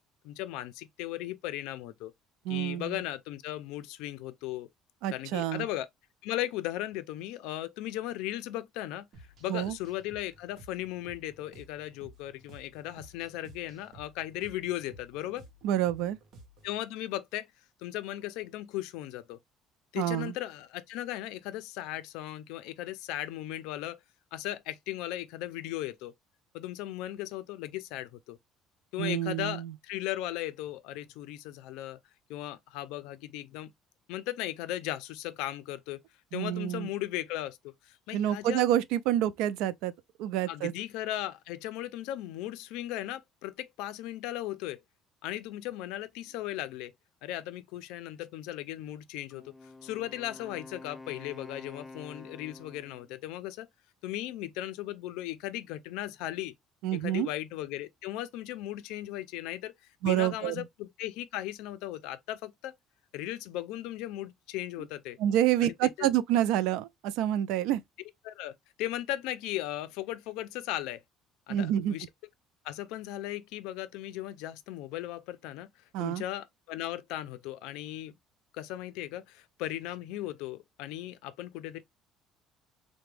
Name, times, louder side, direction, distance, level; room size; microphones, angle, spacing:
voice 1, 0.2-2.1 2.5-4.7 5.1-5.9 6.2-9.1 9.4-15.5 16.6-17.5 17.8-19.4 19.9-24.0 24.3-26.1 26.5-28.4 28.9-32.0 32.3-33.7 34.1-36.0 36.3-38.6 40.5-44.8 45.2-46.9 47.2-53.7 54.0-56.5 56.9-59.7 60.0-62.7 63.1-65.2 65.6-66.1 68.2-71.0 71.5-72.1 72.6-75.7 76.0-78.2 78.5-81.8, left 14 dB, 85° left, 0.4 m, -37 dB
voice 2, 2.5-3.0 5.0-5.7 9.5-9.8 15.6-16.2 20.0-20.3 29.0-29.7 36.3-36.9 38.1-39.9 40.2-40.7 56.8-57.3 60.0-60.6 65.2-67.8 71.5-72.0 75.9-76.2, right 12 dB, 80° right, 0.3 m, -28 dB
sound 1, 9.1-16.8, right 1 dB, 50° right, 0.9 m, -54 dB
Wind instrument woodwind instrument, 49.3-53.1, left 3 dB, 10° left, 0.4 m, -48 dB
3.3 x 2.1 x 3.2 m
cardioid pair, 140°, 0 cm